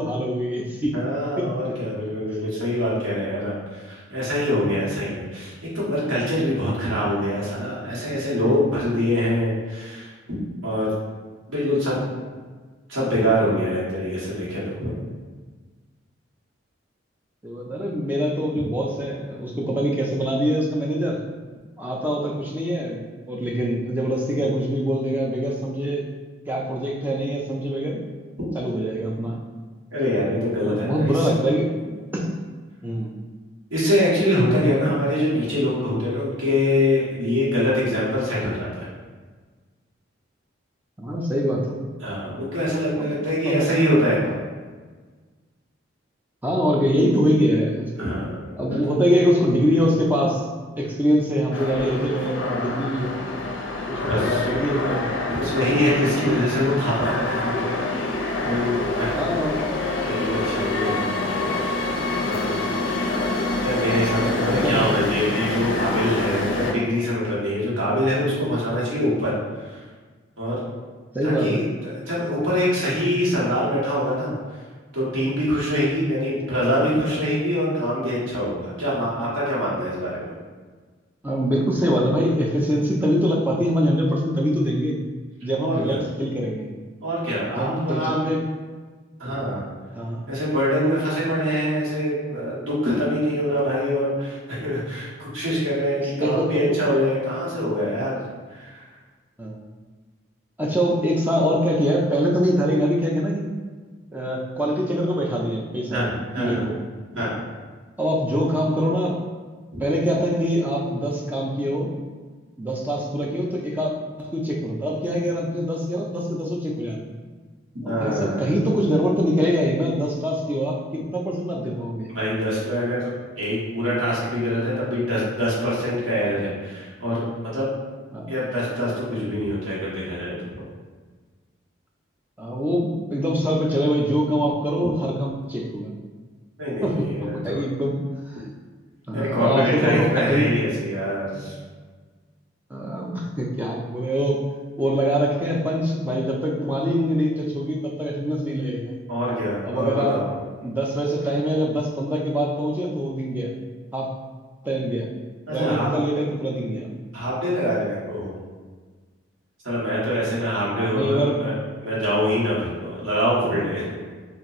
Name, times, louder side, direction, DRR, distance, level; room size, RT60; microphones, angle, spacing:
voice 1, 0.0-1.0 1.4-1.8 17.4-21.2 21.8-26.1 26.5-28.1 28.5-29.4 30.6-31.7 32.1-32.4 32.8-33.1 34.8-34.9 41.0-41.8 43.0-43.1 43.4-43.7 46.4-48.1 48.6-50.5 50.8-53.2 53.9-55.1 55.4-55.7 56.1-56.4 59.1-59.7 64.5-64.8 71.1-71.6 81.2-85.0 85.4-86.7 87.5-88.4 89.9-90.3 96.2-96.6 99.4-99.6 100.6-103.4 104.1-106.1 106.4-106.8 108.0-109.3 109.8-111.9 112.6-113.9 114.2-117.0 117.8-122.1 128.1-128.3 132.4-135.9 136.8-138.0 138.3-138.4 139.1-140.5 141.3-141.5 142.7-144.4 144.8-148.9 149.6-150.2 150.6-153.5 153.9-154.1 154.6-155.1 155.5-156.9 160.8-161.5, equal, 10° right, -2 dB, 0.4 m, -24 dB
voice 2, 0.9-10.4 10.6-10.9 11.5-12.0 12.9-15.0 29.9-31.3 33.7-38.9 42.0-44.5 48.0-48.8 54.1-54.5 55.3-58.1 58.4-59.2 60.0-61.0 62.2-62.7 63.6-69.3 69.6-69.8 70.4-70.6 71.2-74.3 74.9-80.3 85.6-86.0 87.0-88.1 89.2-89.6 90.3-98.2 98.5-98.8 105.9-106.7 107.1-107.4 109.7-109.8 117.8-118.4 122.1-127.3 127.5-127.7 128.3-130.5 136.6-137.6 139.1-141.5 149.1-150.3 155.5-155.9 157.1-158.3 159.6-161.5 161.8-164.0, equal, 85° right, -8 dB, 1.3 m, -24 dB
sound 1, 51.5-66.7, left 2 dB, 75° left, 0.4 m, -26 dB
2.8 x 2.6 x 4.0 m, 1.4 s
head